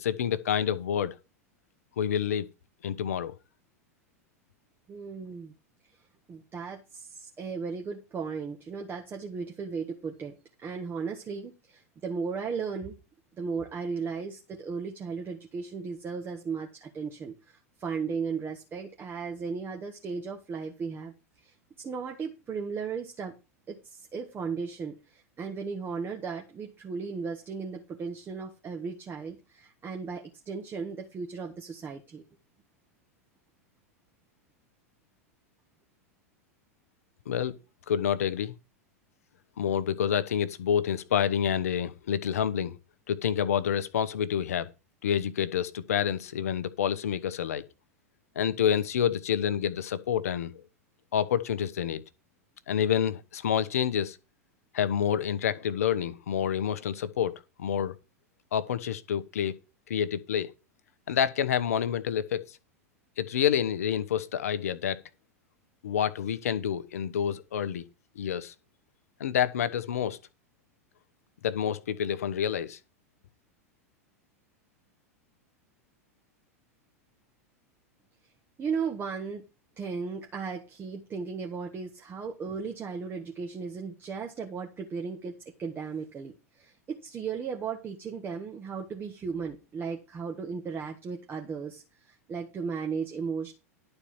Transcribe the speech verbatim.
shaping the kind of world we will live in tomorrow. Hmm. That's a very good point. You know, that's such a beautiful way to put it. And honestly, the more I learn, the more I realize that early childhood education deserves as much attention, funding, and respect as any other stage of life we have. It's not a preliminary step, it's a foundation. And when we honor that, we're truly investing in the potential of every child and by extension, the future of the society. Well, could not agree more because I think it's both inspiring and a little humbling to think about the responsibility we have to educators, to parents, even the policymakers alike, and to ensure the children get the support and opportunities they need. And even small changes have more interactive learning, more emotional support, more opportunities to play, creative play, and that can have monumental effects. It really reinforces the idea that what we can do in those early years, and that matters most, that most people often realize. You know, one thing I keep thinking about is how early childhood education isn't just about preparing kids academically. It's really about teaching them how to be human, like how to interact with others, like to manage emotions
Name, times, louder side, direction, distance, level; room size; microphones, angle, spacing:
voice 1, 0.0-1.1 2.0-2.5 2.8-3.3 37.3-37.6 37.9-38.5 39.6-42.7 43.1-44.7 45.0-47.6 48.3-50.6 51.1-52.0 52.7-54.2 54.7-57.9 58.5-59.6 59.9-60.5 61.1-62.6 63.2-65.0 65.8-67.9 68.2-68.5 69.2-70.2 71.4-72.8, left 9 dB, 70° left, 0.9 m, -28 dB
voice 2, 4.9-5.5 6.3-13.0 13.4-23.4 23.7-32.2 78.6-79.4 79.8-93.5, right 5 dB, 25° right, 1.5 m, -36 dB
11.0 x 4.4 x 7.2 m
hypercardioid pair, 95°, 8 cm